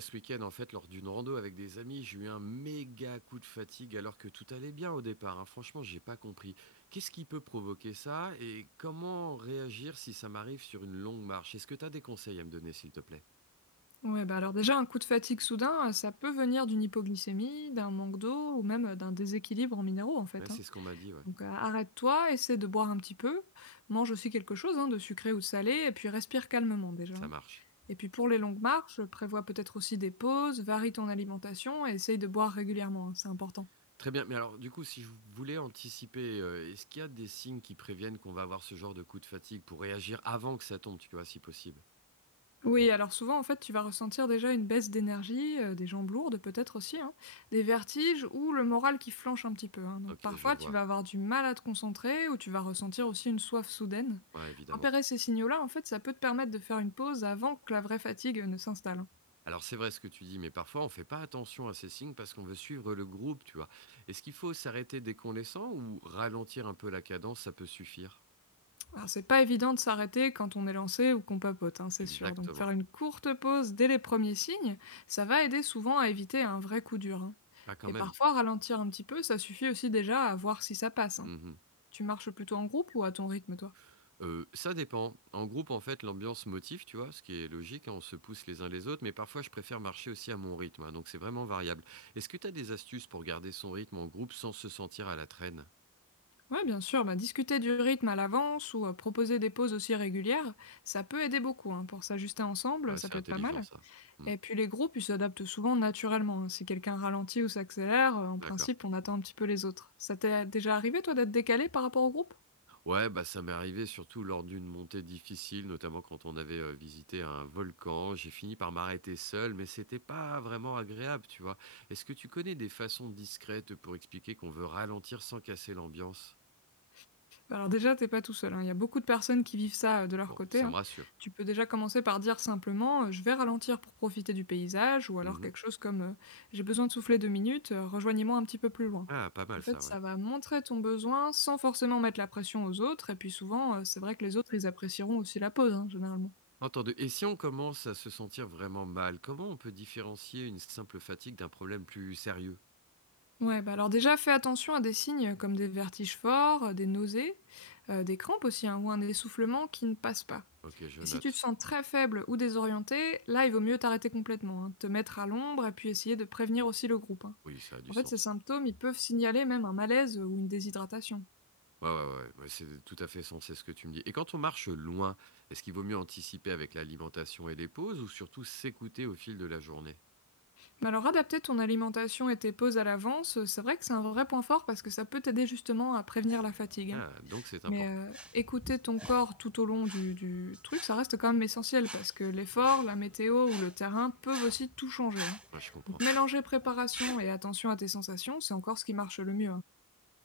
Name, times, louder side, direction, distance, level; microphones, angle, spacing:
voice 1, 0.0-13.2 20.4-21.2 27.2-27.6 34.0-41.8 50.1-50.7 54.3-54.8 59.5-68.2 72.0-72.7 77.7-78.1 81.2-81.6 83.7-95.6 102.9-103.8 104.2-104.3 108.4-108.7 112.7-126.3 130.3-131.0 135.2-135.5 139.1-139.9 146.6-152.6 160.6-161.4 167.4-168.0 171.8-180.0 186.9-187.9 195.5-196.0, right 3 dB, 90° right, 3.3 m, -40 dB
voice 2, 14.0-20.6 21.2-27.3 27.9-33.7 42.6-59.1 68.9-81.3 81.9-83.7 96.5-103.7 104.2-112.3 127.5-130.7 131.4-139.1 139.7-146.3 153.4-160.4 161.0-167.3 167.9-171.3 180.8-187.0 187.7-195.4 195.9-199.6, left 4 dB, 80° left, 1.6 m, -32 dB
sound 1, 186.2-197.2, right 1 dB, 5° right, 4.2 m, -46 dB
head